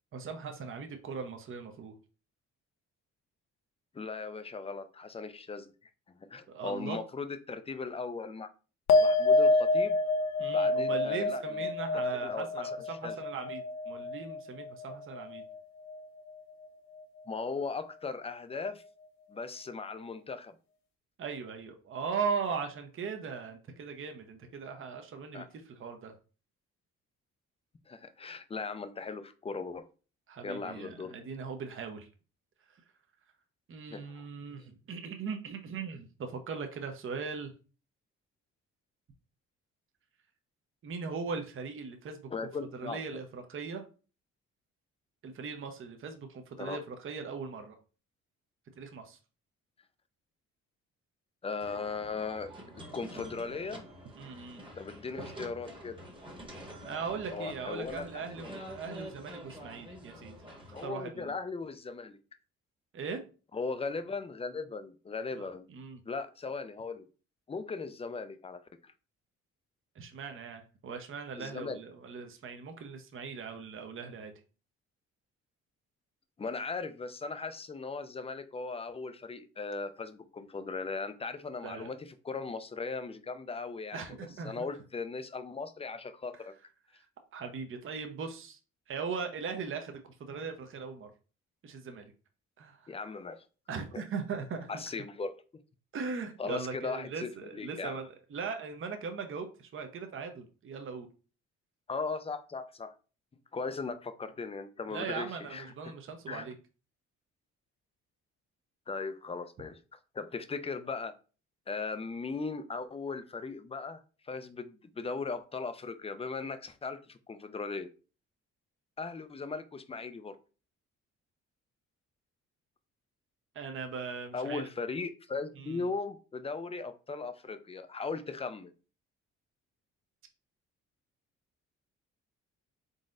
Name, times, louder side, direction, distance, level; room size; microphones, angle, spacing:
voice 1, 0.1-1.9 6.5-7.0 10.4-15.4 21.2-26.2 30.3-32.1 32.7-32.8 33.7-37.5 40.8-43.9 45.2-47.8 48.8-49.2 54.2-54.6 56.8-60.3 60.8-61.3 62.9-63.2 65.3-66.0 69.9-74.4 81.6-81.9 83.9-84.7 86.9-87.1 87.3-88.6 88.9-91.1 91.6-92.1 92.6-93.0 93.7-94.7 95.9-101.1 104.9-106.5 123.5-124.7 125.5-125.8, right 5 dB, 45° right, 0.7 m, -39 dB
voice 2, 3.9-8.5 9.0-10.0 10.5-11.7 11.9-12.7 13.0-13.2 17.3-18.8 19.3-20.5 25.3-25.5 27.9-29.9 30.4-31.1 33.9-34.3 42.3-43.0 46.6-46.8 51.4-52.5 52.8-53.8 54.8-56.0 57.3-58.6 60.7-62.2 63.5-65.7 66.1-67.1 67.5-68.9 71.4-71.8 76.4-84.0 84.4-86.5 92.9-93.5 93.9-94.0 94.7-95.4 96.4-97.9 101.9-102.9 103.5-105.9 106.3-106.5 108.9-111.1 111.7-117.9 119.0-120.4 124.3-128.7, left 4 dB, 20° left, 0.4 m, -38 dB
sound 1, 8.9-15.6 15.9-16.5, left 2 dB, 70° left, 0.6 m, -28 dB
sound 2, 51.6-60.9, right 1 dB, 15° right, 1.1 m, -47 dB
4.0 x 3.8 x 2.5 m
cardioid pair, 90°, 30 cm